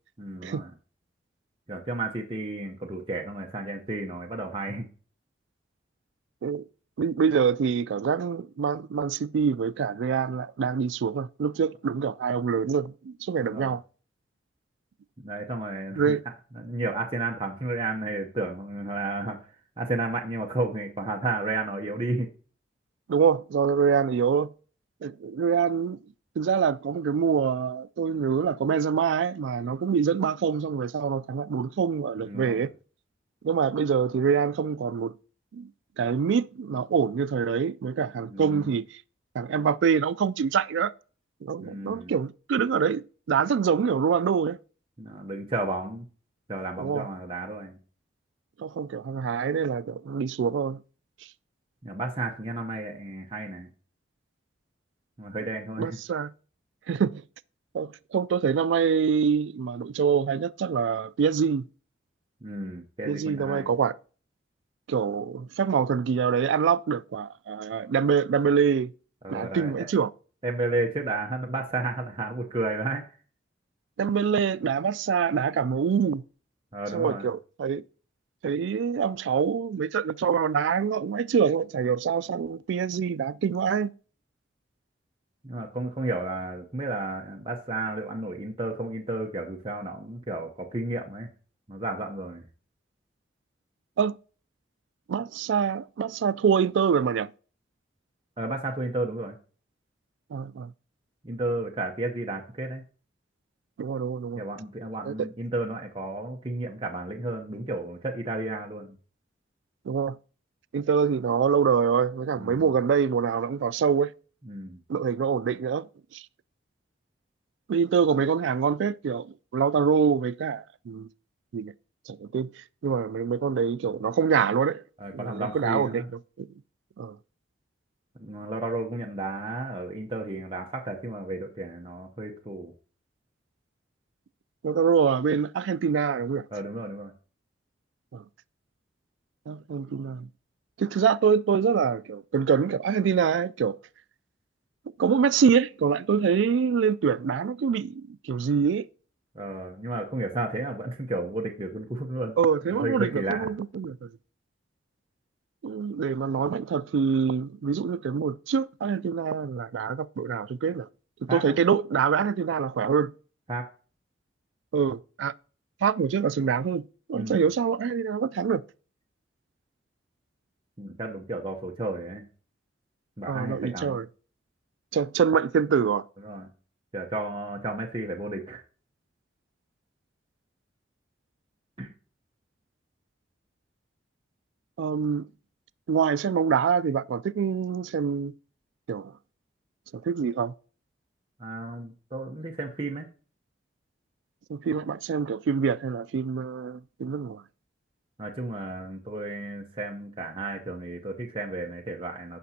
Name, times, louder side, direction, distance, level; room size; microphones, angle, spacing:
voice 1, 0.2-0.7 1.7-4.9 13.4-13.7 15.2-16.1 16.6-19.4 19.8-22.3 32.2-32.6 38.3-38.7 41.6-42.1 45.0-46.1 46.5-47.8 51.8-53.7 55.2-56.0 62.4-63.7 69.2-69.9 70.4-73.1 76.7-77.3 85.4-91.3 91.7-92.4 98.4-99.4 101.2-102.8 104.4-109.0 112.4-112.7 114.5-114.8 125.0-126.1 128.2-132.7 136.5-137.1 149.3-152.4 152.8-153.5 161.3-161.4 163.5-163.7 167.1-167.4 170.8-172.3 173.2-174.0 176.2-176.5 176.9-178.6 181.8-181.9 191.4-193.1 198.2-202.4, right 2 dB, 25° right, 0.7 m, -32 dB
voice 2, 7.0-13.8 16.0-16.2 23.1-24.5 25.0-26.0 26.4-32.7 33.4-35.1 35.5-35.7 36.0-39.0 39.3-40.9 41.4-44.6 46.8-47.1 48.6-50.8 55.4-55.5 55.8-56.3 56.9-57.2 57.7-61.6 63.0-64.0 64.9-68.9 69.3-70.1 74.0-76.2 76.9-77.8 78.4-83.9 94.0-94.2 95.1-97.3 100.3-100.7 103.8-104.4 105.0-105.3 109.9-110.2 110.7-114.1 114.9-115.9 116.1-116.2 117.7-119.3 119.5-121.1 121.5-121.7 122.1-124.8 125.1-126.0 126.4-126.5 127.0-127.2 134.6-136.4 138.1-138.2 139.5-140.3 140.8-143.8 145.0-148.9 152.4-154.1 155.6-160.9 161.2-163.1 164.7-165.3 165.8-168.6 173.3-174.1 174.9-176.0 184.8-185.3 185.9-188.3 188.9-189.1 189.9-190.5 194.5-197.4, right 6 dB, 85° right, 0.3 m, -25 dB
15.5 x 5.9 x 2.8 m
head